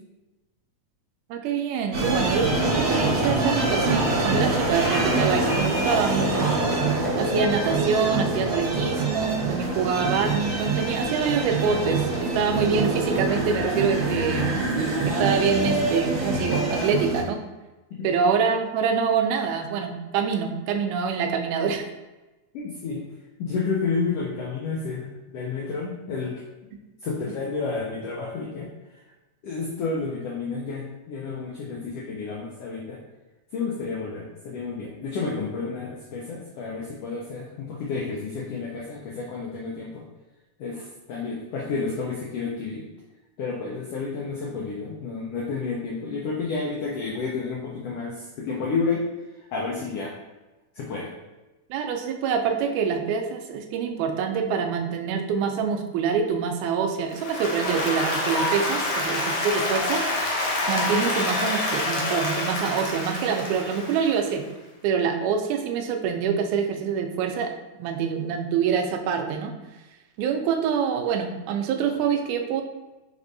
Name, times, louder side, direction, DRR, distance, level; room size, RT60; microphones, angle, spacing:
voice 1, 1.3-2.5 2.8-6.6 7.2-14.6 15.0-17.4 18.0-21.8 51.7-60.0 60.7-64.4 64.8-67.5 67.8-69.5 70.2-72.6, right 6 dB, 90° right, 5 dB, 2.1 m, -25 dB
sound 1, 1.9-17.2, right 2 dB, 50° right, 1.1 m, -25 dB
voice 2, 22.5-23.0 23.4-25.1 25.3-26.4 27.0-28.7 29.4-33.0 33.5-40.0 40.6-42.8 43.4-49.0 49.5-50.1 50.8-51.1, left 4 dB, 90° left, -3 dB, 1.3 m, -30 dB
Applause, 57.1-64.3, left 2 dB, 75° left, 2.1 m, -27 dB
5.0 x 3.4 x 2.6 m, 1.1 s
omnidirectional pair, 3.5 m